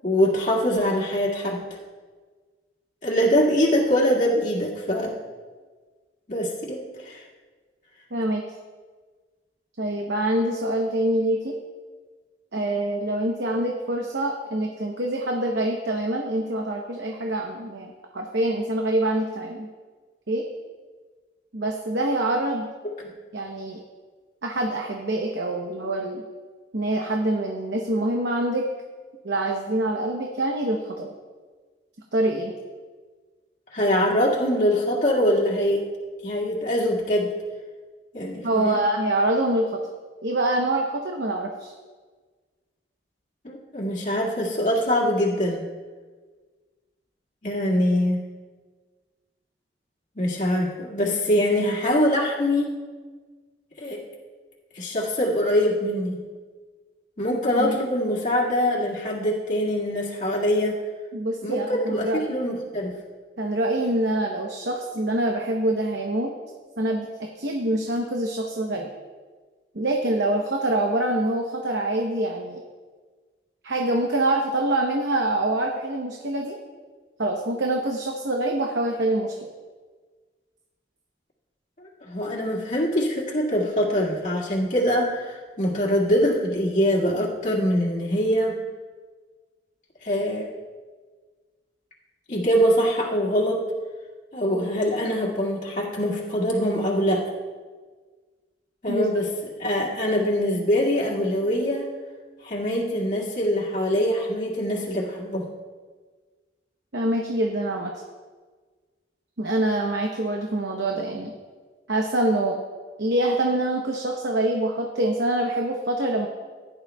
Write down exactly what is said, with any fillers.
وتحافظ على حياة حد، لا ده بإيدك ولا ده بإيدك، ف بس يعني. فاهماكِ. طيب عندي سؤال تاني ليكِ، آآ لو أنتِ عندِك فرصة إنِّك تنقذي حد غريب تمامًا، أنتِ ما تعرفيش أي حاجة عنه، يعني حرفيًا إنسان غريب عنِّك تمامًا، أوكي، بس ده هيعرّض يعني أحد أحبائِك أو اللي هو ال نا حد من الناس المهمة عندِك العزيزين على قلبِك يعني للخطر، تختاري إيه؟ هيعرّضهم للخطر والّا هي هيتأذوا بجد؟ يعني هو فاهم؟ هيعرّضهم للخطر، إيه بقى نوع الخطر ما نعرفش. مش عارفة، السؤال صعب جدًا. يعني مش عارفة، بس يعني هاحاول أحمي آآ الشخص القريب منّي. ممكن إمم. أطلب المساعدة للحد التاني من الناس حواليّا، بُصّي ممكن أنا كان تبقى في رأيي حلول مختلفة. كان رأيي إن أنا لو الشخص اللي أنا باحبه ده هيموت، فأنا ب أكيد مش هانقذ الشخص الغريب، لكن لو الخطر عبارة عن إن هو خطر عادي يعني حاجة ممكن أعرف أطلّع منها أو أعرف أحل المشكلة دي، خلاص ممكن أنقذ الشخص الغريب وأحاول أحل المشكلة. هو أنا ما فهمتش فكرة الخطر، فعشان كده مترددة في الإجابة أكتر من إن هي آآ إجابة صح أو غلط، أو هل أنا هابقى متحكمة في قدرهم أو لأ. فاهمة؟ بالضبط. بس أ أنا بالنسبة لي أولوية حماية الناس اللي حواليّا، حماية الناس اللي باحبهم. فاهماكِ جدًا عامةً. أنا معاكِ برضه في الموضوع ده يعني، حاسة إنه ليه أهتم إن أنا أنقذ شخص غريب وأحط إنسان أنا باحبه في خطر،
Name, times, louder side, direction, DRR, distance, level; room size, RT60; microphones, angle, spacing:
voice 1, 0.0-1.6 3.0-5.2 6.3-7.2 33.7-35.8 36.2-37.3 38.1-38.8 43.4-45.7 47.4-48.2 50.2-52.7 53.8-54.0 54.7-56.2 57.2-60.8 61.4-62.9 81.8-88.6 90.0-90.5 92.3-93.6 94.3-97.2 98.8-99.3 99.6-101.9 102.4-105.5, equal, 45° left, -5 dB, 2.0 m, -23 dB
voice 2, 8.1-8.4 9.8-11.6 12.5-19.7 20.3-20.4 21.5-22.7 23.3-23.8 24.4-26.2 26.7-28.7 29.2-31.1 32.1-32.5 38.4-39.7 40.2-41.7 57.6-57.7 61.1-62.4 63.4-66.3 66.8-68.9 69.7-72.6 73.6-76.6 77.2-79.3 98.9-99.1 106.9-107.9 109.4-111.3 111.9-112.6 113.0-116.3, right 1 dB, 70° right, 1 dB, 0.9 m, -25 dB
15.5 x 11.0 x 2.3 m, 1.4 s
head